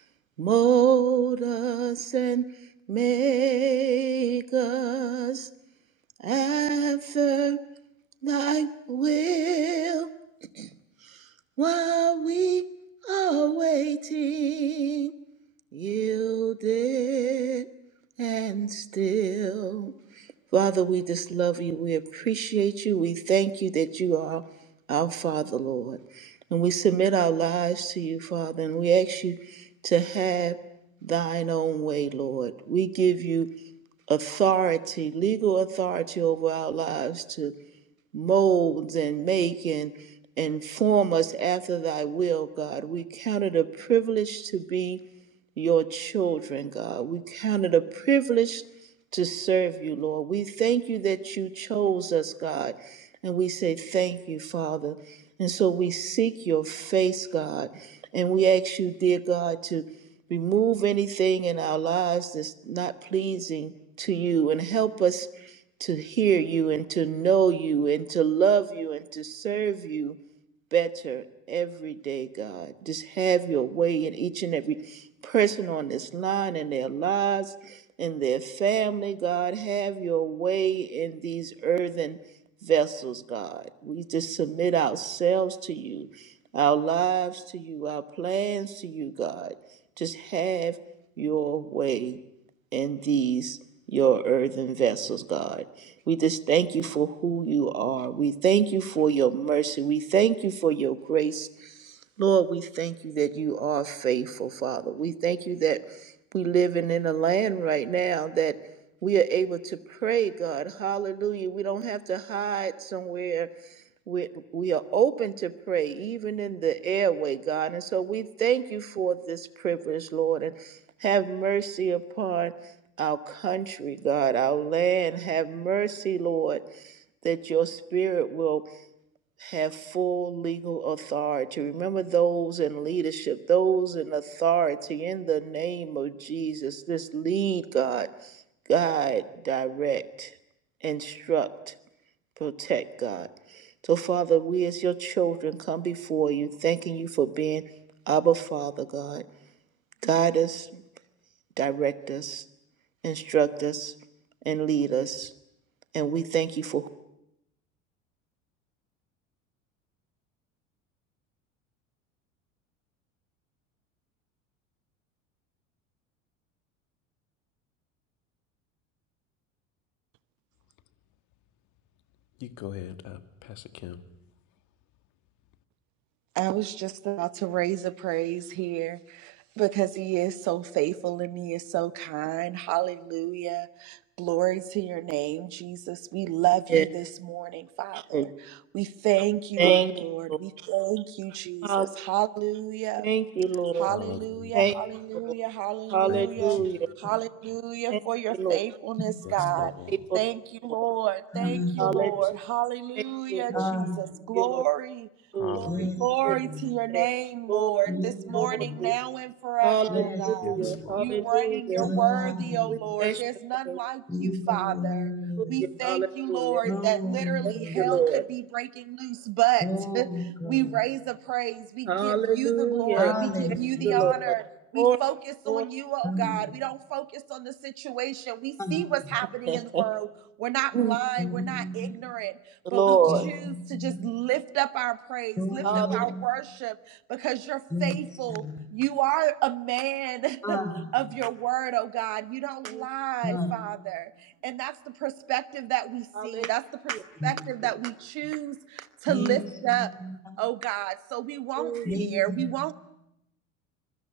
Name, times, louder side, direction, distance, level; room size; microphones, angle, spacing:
voice 1, 0.4-2.5 2.9-5.5 6.2-7.6 8.2-10.1 10.5-10.7 11.0-11.2 11.6-12.6 13.0-15.1 15.7-17.7 18.2-20.3 20.5-24.4 24.9-30.6 31.0-33.5 34.1-37.5 38.1-39.9 40.4-45.0 45.6-48.6 49.1-59.8 60.3-63.7 64.0-70.2 70.7-82.2 82.6-89.5 90.0-90.8 91.2-92.2 92.7-93.6 93.9-108.5 109.0-113.5 114.1-122.5 123.0-127.0 127.2-128.6 129.4-138.4 138.7-140.3 140.8-141.7 142.4-147.6 148.1-149.2 150.0-150.8 151.6-152.4 153.0-153.9 154.4-155.3 155.9-156.9 186.7-186.8 188.1-188.3 189.6-189.9 190.3-190.4 191.6-191.9 193.0-193.9 194.5-194.7 195.9-196.8 197.9-198.0 198.4-198.6 200.1-200.2 201.8-202.1 203.3-203.7 204.3-204.6 205.3-205.6 206.2-206.3 206.9-207.1 207.5-207.7 208.3-208.5 208.8-208.9 209.6-211.9 212.7-213.2 213.7-213.8 215.4-216.6 217.4-218.2 221.9-223.1 223.8-224.3 224.8-225.0 225.5-225.6 229.5-229.9 230.7-231.0 232.6-233.3 235.6-236.0 242.6-242.9 246.2-246.5 246.9-247.0 251.6-251.9, right 8 dB, 80° right, 1.3 m, -26 dB
voice 2, 172.4-174.1 193.9-194.5 196.1-196.7 199.2-199.9 202.2-202.3 205.3-205.9 210.4-211.1, left 13 dB, 45° left, 1.9 m, -39 dB
voice 3, 176.3-188.3 188.7-193.1 193.8-196.6 197.0-199.7 200.1-205.1 205.5-210.6 211.0-215.1 215.5-219.7 219.9-220.1 220.4-224.4 224.7-230.1 230.4-232.4 232.7-238.5 238.7-240.6 240.9-246.9 247.2-249.9 250.4-252.7, right 19 dB, 45° right, 1.1 m, -29 dB
voice 4, 201.3-202.0 203.5-204.1 205.7-206.0 206.3-206.8 207.9-208.9 209.9-210.3 210.5-210.9 211.8-212.8 214.1-215.6 216.6-218.0 219.6-220.8 223.0-224.1 226.0-226.4 228.6-228.8 231.2-232.0 233.1-234.1 235.4-236.2 237.7-238.0 238.3-238.6 240.4-241.0 243.2-243.5 247.2-247.3 249.1-250.4 251.8-252.6, left 1 dB, 5° left, 4.7 m, -32 dB
25.0 x 23.0 x 10.0 m
figure-of-eight pair, 75°, 40 cm